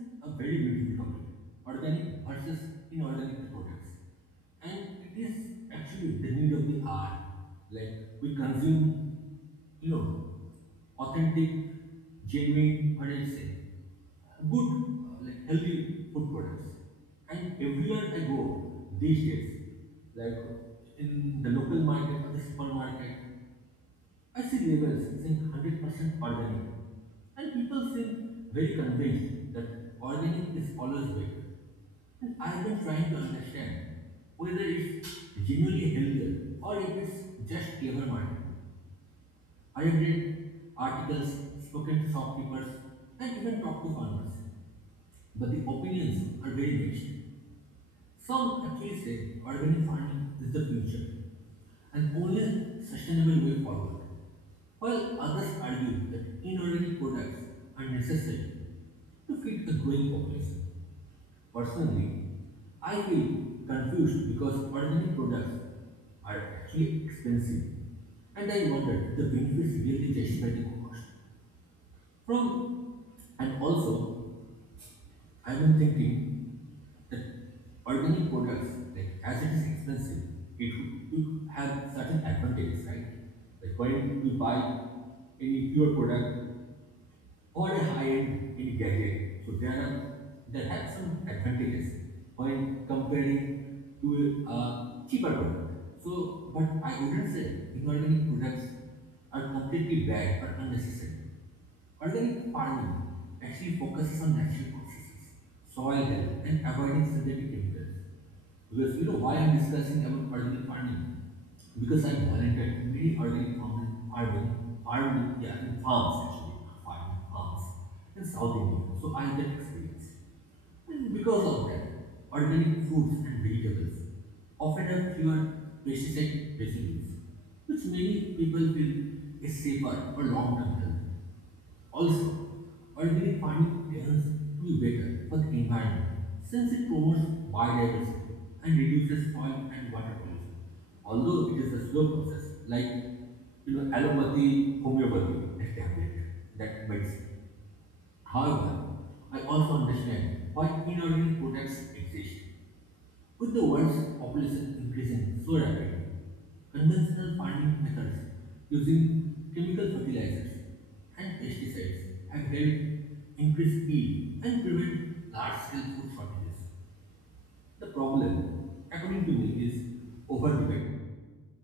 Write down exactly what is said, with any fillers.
a very beautiful topic, organic versus inorganic products. And it is actually the need of the hour. Like we consume, you know, authentic, genuine, what I say, good, uh, like healthy food products. And everywhere I go these days, like in the local market or the supermarket, I see labels saying one hundred percent organic. And people seem very convinced that organic is always better. And I've been trying to understand whether it's genuinely healthier or if it's just clever marketing. I have read articles, spoken to shopkeepers, and even talked to farmers. But the opinions are very mixed. Some actually say organic farming is the future and only sustainable way forward, while others argue that inorganic products are necessary to feed a growing population. Personally, I feel confused because organic products are actually expensive, and I wonder if the benefits really justify the cost. From and also, I've been thinking that organic products, like as it is expensive, it would, would have certain advantages, right? Like when we buy any pure product or a high-end any gadget, so there are there have some advantages when comparing to a cheaper product. So, but I wouldn't say inorganic products are completely bad or unnecessary. Organic farming actually focuses on natural processes, soil health, and avoiding synthetic chemicals. Because you know why I'm discussing about organic farming? Because I volunteered in many organic farming, farming, farming, yeah, in farms actually, farming farms in South India. So I had that experience. And because of that, organic fruits and vegetables often have fewer pesticide residues, which many people feel is safer for long-term health. Also, organic farming tends to be better for the environment since it promotes biodiversity and reduces soil and water pollution. Although it is a slow process, like you know, allopathy, homeopathy, and tablet, that medicine. However, I also understand why inorganic products exist. With the world's population increasing so rapidly, conventional farming methods using chemical fertilizers and pesticides have helped increase yield and prevent large-scale food shortages. The problem, according to me, is over-dependence.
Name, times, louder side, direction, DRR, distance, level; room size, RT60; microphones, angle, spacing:
voice 1, 0.2-1.1 1.7-2.6 2.9-3.7 4.6-5.4 5.7-7.2 7.7-7.9 8.2-9.0 9.8-10.1 11.0-11.5 12.2-13.5 14.3-14.8 15.0-15.9 16.1-16.5 17.3-18.5 18.9-19.4 20.1-20.5 21.0-23.1 24.3-26.6 27.4-28.2 28.5-29.2 29.5-29.7 30.0-31.3 32.2-33.8 34.4-38.5 39.7-40.2 40.8-41.3 41.7-42.7 43.2-44.3 45.3-47.0 48.2-51.1 51.9-53.9 54.8-57.3 57.8-58.5 59.3-60.6 61.5-62.1 62.8-63.3 63.7-65.5 66.2-67.6 68.3-71.0 72.3-72.6 73.4-74.1 74.8-74.9 75.4-76.2 77.1-77.2 77.8-80.2 80.6-80.9 81.1-83.0 83.6-84.7 85.4-86.3 87.5-89.1 89.5-90.0 90.5-91.8 92.4-93.5 94.0-94.8 95.1-95.6 96.0-98.7 99.3-101.2 102.0-103.0 103.4-105.2 105.7-107.9 108.7-111.0 111.6-114.6 114.8-117.6 118.1-120.1 120.9-121.8 122.3-123.9 124.6-125.4 125.8-127.0 127.7-129.0 129.4-130.9 131.9-132.3 132.9-134.3 134.6-136.1 136.4-138.3 138.6-140.4 141.0-142.9 143.7-146.1 146.5-147.2 148.3-148.8 149.3-150.3 150.5-152.3 153.4-156.0 156.7-158.2 158.7-159.2 159.5-160.5 161.1-161.9 162.3-162.8 163.4-165.0 165.3-166.5 167.8-168.4 168.9-169.7 170.3-170.8, right 2 dB, 70° right, -6 dB, 2.4 m, -30 dB
8.4 x 5.6 x 5.9 m, 1.3 s
supercardioid pair, 70°, 38 cm